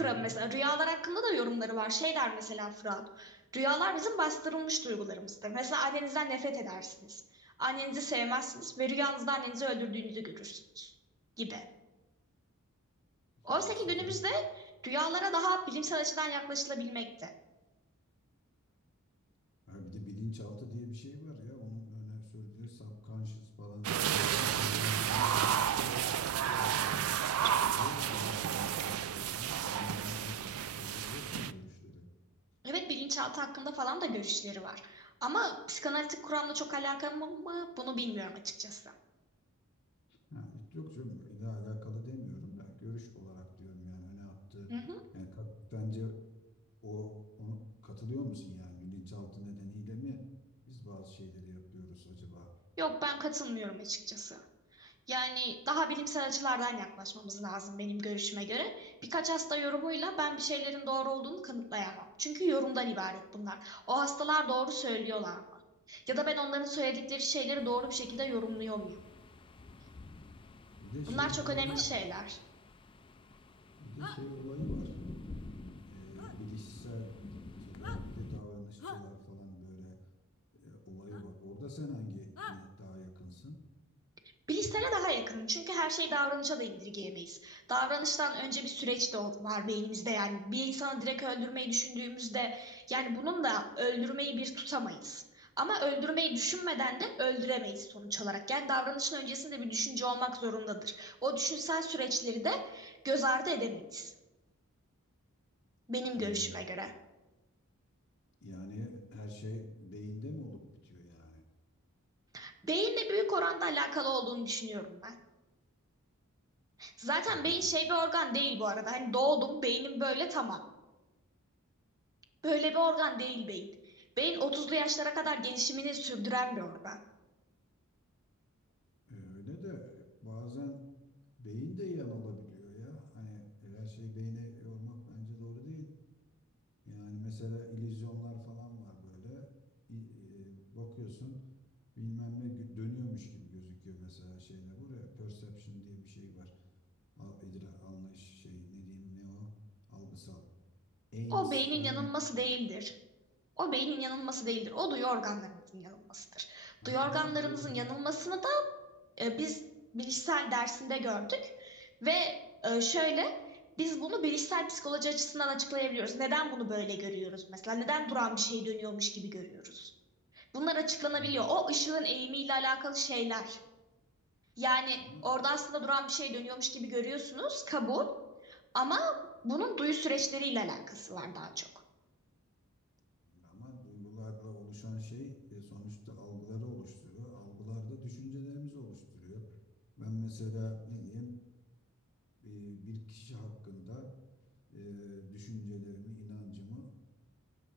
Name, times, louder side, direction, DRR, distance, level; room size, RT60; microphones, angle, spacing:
voice 1, 0.0-10.9 11.4-11.6 13.4-17.3 32.6-38.8 44.7-45.0 52.8-54.4 54.8-65.4 65.9-69.0 71.1-72.4 84.5-104.1 105.9-106.9 112.3-115.2 116.8-120.6 122.4-123.7 124.2-127.0 151.3-152.9 153.6-158.6 159.2-159.6 159.9-162.4 162.6-169.9 170.4-173.6 174.6-178.1 178.4-179.2 179.4-181.7, right 1 dB, 15° right, 7 dB, 0.9 m, -34 dB
voice 2, 13.5-14.3 19.7-26.0 26.5-32.1 40.3-44.7 45.1-46.2 46.8-50.2 50.7-52.5 70.8-72.0 73.8-74.9 75.9-77.1 77.6-80.0 80.5-83.6 106.1-106.5 108.4-111.4 117.3-117.7 129.1-130.8 131.4-135.9 136.9-139.5 139.9-141.4 142.0-146.5 147.2-149.5 149.9-150.4 151.1-152.1 156.8-157.9 171.1-171.3 175.0-175.2 183.3-189.4 190.0-191.3 192.4-194.1 194.7-196.9, left 1 dB, 50° left, -1 dB, 1.0 m, -45 dB
sound 1, 23.8-31.5, right 9 dB, 70° right, 0.4 m, -32 dB
sound 2, 67.6-78.4, left 2 dB, 25° left, 0.4 m, -48 dB
sound 3, 71.6-71.9 74.0-74.2 76.1-76.3 77.7-78.0 78.8-79.0 81.1-81.2 82.3-82.6, left 6 dB, 75° left, 0.7 m, -45 dB
16.0 x 5.9 x 4.8 m, 1.1 s
head